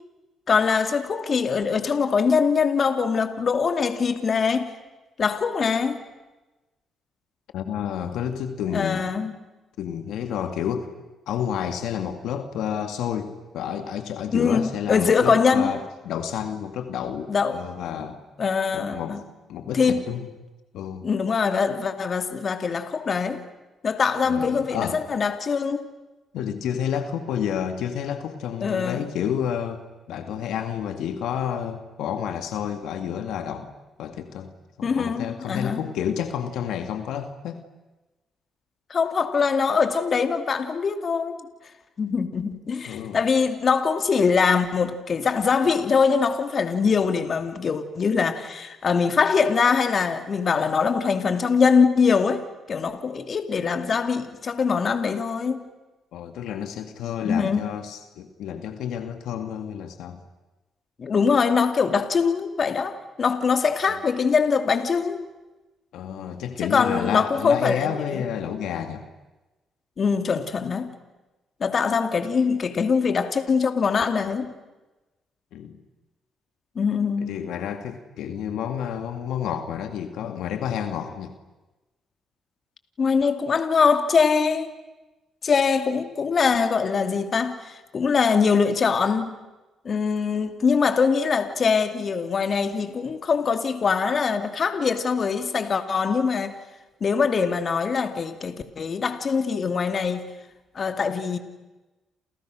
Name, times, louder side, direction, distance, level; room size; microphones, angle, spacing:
voice 1, 0.5-4.7 5.2-6.0 8.7-9.3 14.3-15.8 17.3-17.6 18.4-19.2 19.7-20.0 21.0-23.4 23.8-25.9 28.6-29.1 34.8-35.8 38.9-41.5 42.0-55.6 57.2-57.7 61.0-65.2 66.6-68.2 70.0-70.9 71.6-74.5 76.7-77.4 83.0-84.7 85.4-89.3 89.8-96.5 97.0-100.3 100.7-101.4, left 5 dB, 45° left, 2.7 m, -23 dB
voice 2, 7.5-9.1 9.8-10.9 11.3-18.2 18.7-19.2 19.5-20.3 20.7-21.1 24.2-25.0 26.3-29.8 30.1-33.7 34.0-34.5 34.8-37.6 42.9-43.2 56.1-60.2 65.9-69.0 75.5-75.8 77.2-81.3, left 8 dB, 80° left, 2.2 m, -30 dB
29.5 x 29.0 x 6.4 m
cardioid pair, 90°, 0 cm